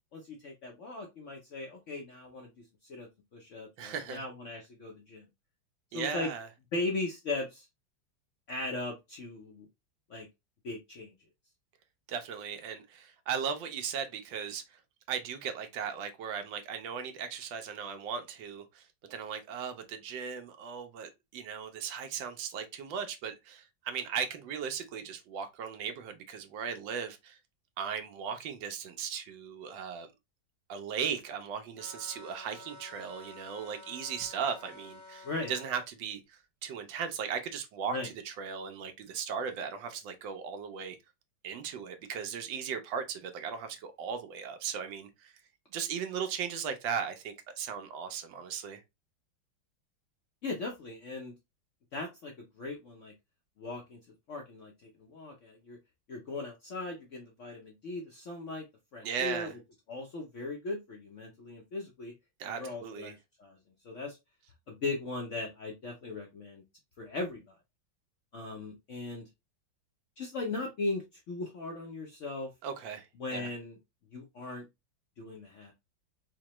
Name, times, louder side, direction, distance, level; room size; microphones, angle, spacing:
voice 1, 0.1-2.5 2.9-5.2 5.9-6.3 6.7-7.7 8.5-9.7 10.1-10.3 10.6-11.1 35.2-35.5 37.9-38.1 50.4-51.3 51.9-53.1 53.6-54.0 54.3-55.8 56.1-58.6 58.9-59.5 59.9-62.1 62.5-63.1 63.4-63.6 63.8-64.2 64.7-66.6 67.0-67.4 68.3-69.2 70.2-72.5 73.2-73.8 74.1-74.6 75.2-75.7, left 2 dB, 65° left, 0.8 m, -38 dB
voice 2, 3.8-4.2 5.9-6.5 12.1-14.8 15.1-27.4 27.8-30.1 30.7-41.0 41.4-45.3 45.7-48.8 59.0-59.5 62.4-63.1 72.6-73.5, right 7 dB, 80° right, 1.4 m, -37 dB
sound 1, 31.8-35.9, left 1 dB, 30° left, 0.9 m, -50 dB
4.8 x 2.2 x 3.0 m
omnidirectional pair, 2.0 m